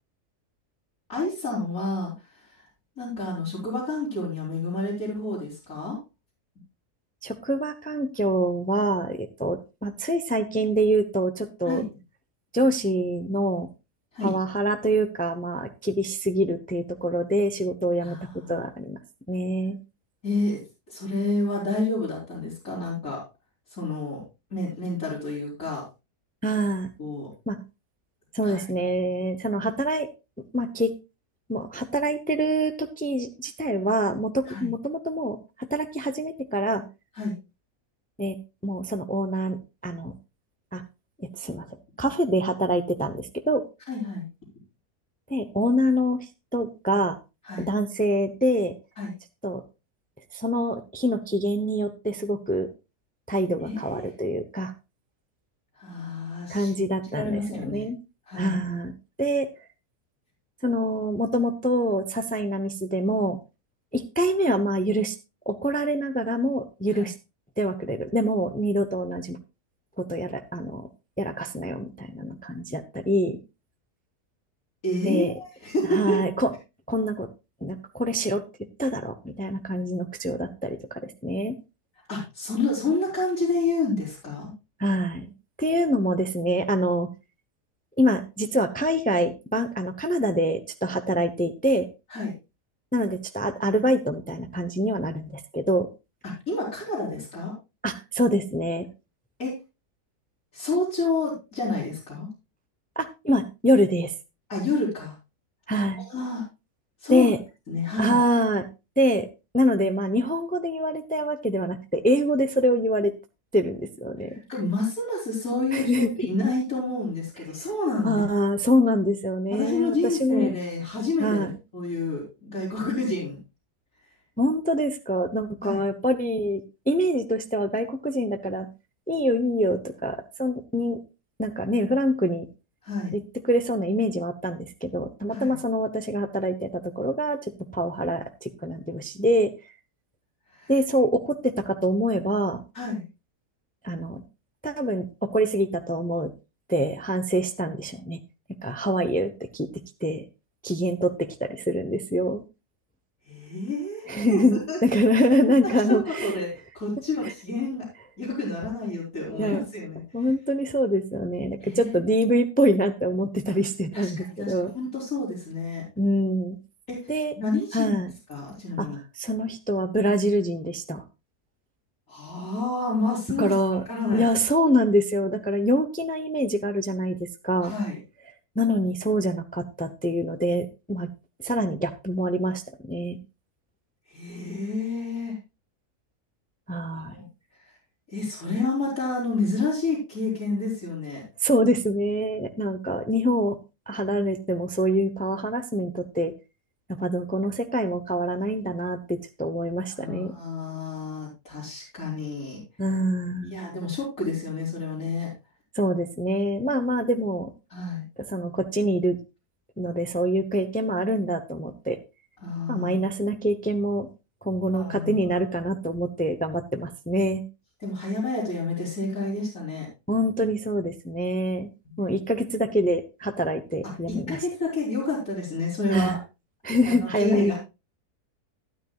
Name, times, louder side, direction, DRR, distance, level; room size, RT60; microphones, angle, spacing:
voice 1, 1.1-2.1 2.5-2.6 3.0-6.0 11.6-11.8 14.1-14.3 18.0-18.6 20.2-20.6 20.9-23.2 23.7-24.2 24.5-25.8 27.0-27.3 28.4-28.6 34.5-34.7 37.2-37.4 43.9-44.3 47.4-47.6 49.0-49.1 53.6-54.1 55.8-56.7 57.0-57.8 58.3-58.6 66.9-67.1 74.8-76.2 82.1-84.5 92.1-92.3 96.2-97.5 99.4-99.6 100.5-102.3 104.5-105.1 106.1-106.4 107.0-107.3 107.7-108.2 114.5-115.9 116.3-118.2 119.5-123.4 125.6-125.8 132.8-133.2 135.3-135.6 140.5-140.7 142.7-143.1 153.3-154.4 154.7-154.8 155.4-155.5 155.9-156.5 156.7-157.9 158.2-160.0 161.6-161.9 163.9-165.8 166.9-167.1 167.4-168.0 168.3-169.0 172.1-173.5 173.9-174.2 177.6-178.0 184.1-185.4 187.1-187.3 188.1-191.2 200.0-202.6 203.5-205.3 207.7-208.0 212.4-213.0 214.7-215.1 217.8-219.9 221.9-222.0 223.8-226.2 226.8-227.6, left 3 dB, 60° left, -7 dB, 4.6 m, -29 dB
voice 2, 7.2-11.8 12.5-13.7 14.2-18.2 18.5-19.0 19.3-19.8 26.4-26.9 27.5-27.6 28.3-30.1 30.5-30.9 31.5-36.8 38.2-38.3 38.6-39.6 39.8-40.1 40.7-40.8 41.2-41.7 42.0-43.6 45.3-46.3 46.5-47.2 47.6-48.7 49.4-49.6 50.3-52.7 53.3-54.7 56.5-58.0 58.4-58.9 59.2-59.5 60.6-63.4 63.9-65.2 65.5-67.1 67.6-69.4 70.0-70.9 71.2-73.4 75.0-75.3 75.9-76.5 76.9-77.3 77.6-78.4 78.8-81.6 84.8-85.3 85.6-87.1 88.0-91.9 92.9-95.9 97.8-98.9 103.0-104.1 105.7-106.0 107.1-107.4 108.0-108.7 109.0-109.3 109.5-113.1 113.5-114.3 115.7-116.1 118.0-120.5 121.2-121.5 124.4-126.6 126.9-128.7 129.1-131.0 131.4-132.5 133.1-133.2 133.5-139.5 140.7-142.6 143.8-144.2 144.6-146.3 146.7-148.2 148.6-150.3 150.6-152.4 154.1-156.3 157.2-157.3 159.3-159.6 160.1-164.7 166.0-166.6 167.1-167.3 167.7-168.1 168.8-168.9 169.2-171.0 173.4-173.8 174.1-177.2 177.4-177.7 178.6-181.1 181.4-182.6 182.9-183.2 186.7-187.2 191.4-193.6 193.9-196.3 196.9-200.3 202.8-203.6 205.7-207.5 208.3-209.2 209.8-212.0 212.7-214.1 214.4-217.4 220.1-221.7 222.0-224.4 225.9-226.2 226.6-227.6, equal, 10° left, 8 dB, 0.5 m, -25 dB
12.5 x 12.5 x 2.4 m, 0.26 s
omnidirectional pair, 1.6 m